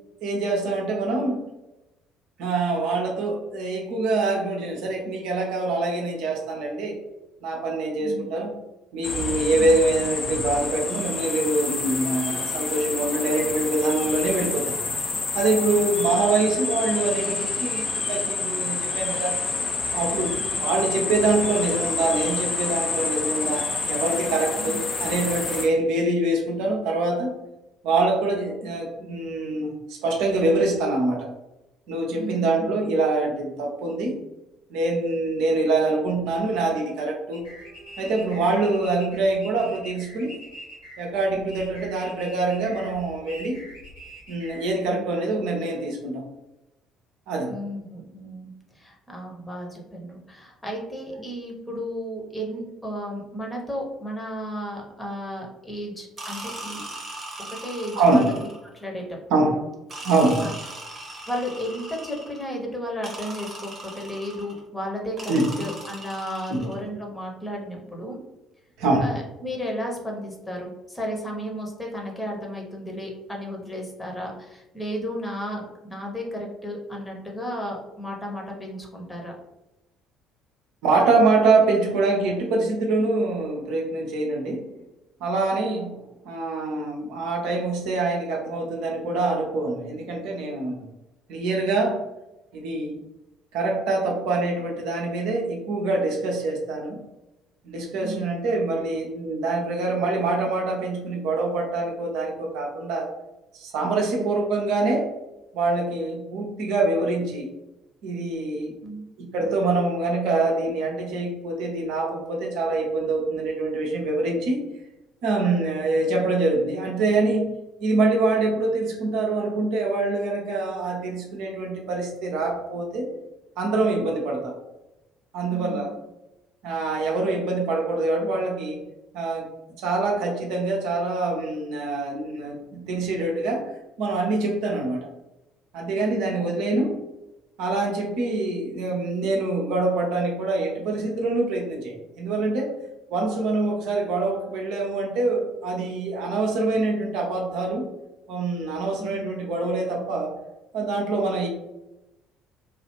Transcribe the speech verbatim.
ఏం చేస్తామంటే మనం వాళ్ళతో ఎక్కువగా ఆర్గ్యుమెంట్ చేయండి. సరే మీకు ఎలా కావాలో అలాగే నేను చేస్తానులేండి, నా పని నేను చేసుకుంటాను, మీకు ఏ విధమైనటువంటి బాధ పెట్టను, మిమ్మల్ని మీరు సంతోషంగా ఉండండి అనేటువంటి విధానంలోనే వెళ్ళిపోతారు. అదే ఇప్పుడు మన వయసు వాళ్ళు అనేటువంటికి చెప్పాను కదా, అప్పుడు వాళ్ళు చెప్పే దాంట్లో నిజం ఉందా, నేను చెప్పే దాంట్లో నిజం ఉందా, ఎవరికి కరెక్ట్ అనేటువంటి నేను బేరీజ్ వేసుకుంటాను. తర్వాత వాళ్ళకు కూడా స్పష్టంగా వివరిస్తాను అన్నమాట. నువ్వు చెప్పిన దాంట్లో ఇలాంటి తప్పు ఉంది, నేను నేను ఇలా అనుకుంటున్నాను, నాది ఇది కరెక్టు. అయితే ఇప్పుడు వాళ్ళు అభిప్రాయం కూడా అప్పుడు తెలుసుకుని అకార్డింగ్ టు దట్ అంటే దాని ప్రకారంగా మనం వెళ్ళి ఏది కరెక్ట్ అనేది ఒక నిర్ణయం తీసుకుంటాం. అది బాగా చెప్పారు. అయితే ఇప్పుడు ఎన్ మనతో మన ఏజ్ అంటే ఒకటే ఏజ్ మాట్లాడేటప్పుడు వాళ్ళు ఎంత చెప్పినా ఎదుటి వాళ్ళు అర్థం చేసుకోకపోతే లేదు వాళ్ళదే కరెక్ట్ అన్న ధోరణిలో మాట్లాడినప్పుడు మీరు ఎలా స్పందిస్తారు? సరే సమయం వస్తే తనకే అర్థమవుతుందిలే అని వదిలేస్తారా, లేదు నా నాదే కరెక్ట్ అన్నట్టుగా మాట మాట పెంచుకుంటారా? మాట మాట పెంచుకోవడానికి ఎట్టి పరిస్థితుల్లోనూ ప్రయత్నం చేయనండి. అలా అని ఆ టైం వస్తే ఆయనకి అర్థమవుతుందని కూడా అనుకోను. ఎందుకంటే నేను క్లియర్గా ఇది కరెక్టా తప్ప అనేటువంటి దాని మీదే ఎక్కువగా డిస్కస్ చేస్తాను. డిస్కషన్ అంటే మళ్ళీ దాని ప్రకారం మళ్ళీ మాట మాట పెంచుకుని గొడవ పడటానికో దానికో కాకుండా సామరస్యపూర్వకంగానే వాళ్ళకి పూర్తిగా వివరించి, ఇది ఇక్కడితో మనం కనుక దీన్ని అంటి చేయకపోతే, దీన్ని ఆపకపోతే చాలా ఇబ్బంది అవుతుంది అనేటువంటి విషయం వివరించి చెప్పడం జరుగుతుంది. అంతేగాని ఇది మళ్ళీ వాళ్ళు ఎప్పుడో తెలుసుకుంటారు అనుకుంటే వాళ్ళు కనుక ఆ తెలుసుకునేటువంటి పరిస్థితి రాకపోతే అందరం ఇబ్బంది పడతాం. అందువల్ల ఎవరు ఇబ్బంది పడకూడదు కాబట్టి వాళ్ళకి చాలా ఖచ్చితంగా చాలా తెలిసేటట్టుగా మనం అన్నీ చెప్తాను అనమాట. అంతేగాని దాన్ని వదిలేను. అలా అని చెప్పి నేను గొడవ పడడానికి కూడా ఎట్టి పరిస్థితుల్లోనూ ప్రయత్నం చేయను. ఎందువల్లంటే వన్స్ మనం ఒకసారి గొడవకు వెళ్ళాము అంటే అది అనవసరమైనటువంటి అబద్ధాలు, అనవసరమైనటువంటి గొడవలే తప్ప దాంట్లో మన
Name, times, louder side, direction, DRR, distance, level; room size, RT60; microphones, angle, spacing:
voice 1, 0.2-1.5 2.4-7.0 7.4-8.5 8.9-14.8 15.3-19.3 19.9-27.3 27.8-31.3 31.9-34.2 34.7-37.4 38.0-40.3 41.0-43.6 44.3-46.3 47.3-47.5 57.9-58.3 59.3-59.6 60.0-60.5 65.3-65.5 66.5-66.6 68.8-69.1 80.8-84.6 85.2-86.0 86.2-90.9 91.3-92.0 92.5-93.0 93.5-97.0 97.6-103.1 103.5-105.1 105.5-107.5 108.0-108.8 109.2-114.6 115.2-117.5 117.8-123.1 123.6-124.5 125.3-125.9 126.6-128.8 129.1-129.5 129.8-133.6 134.0-135.1 135.7-137.0 137.6-142.7 143.1-147.9 148.3-150.3 150.7-151.5, right 2 dB, 60° right, 0 dB, 0.6 m, -25 dB
sound 1, 9.0-25.7, left 4 dB, 40° left, 0.6 m, -28 dB
voice 2, 32.1-32.5 38.4-38.5 44.9-45.0 47.4-56.8 57.5-58.3 58.7-59.5 60.4-60.5 61.3-68.2 69.0-79.3 98.0-98.3 104.1-104.3 108.8-109.1 125.5-125.9 135.9-136.3 149.0-149.2, equal, 15° left, -1 dB, 0.9 m, -33 dB
sound 2, 37.3-44.7, equal, 85° left, 1.3 m, -44 dB
sound 3, 56.2-58.7 59.9-62.5 63.0-64.6 65.2-66.8, right 2 dB, 30° right, 1.0 m, -39 dB
3.3 x 2.4 x 3.0 m, 0.96 s
figure-of-eight pair, 50°, 0 cm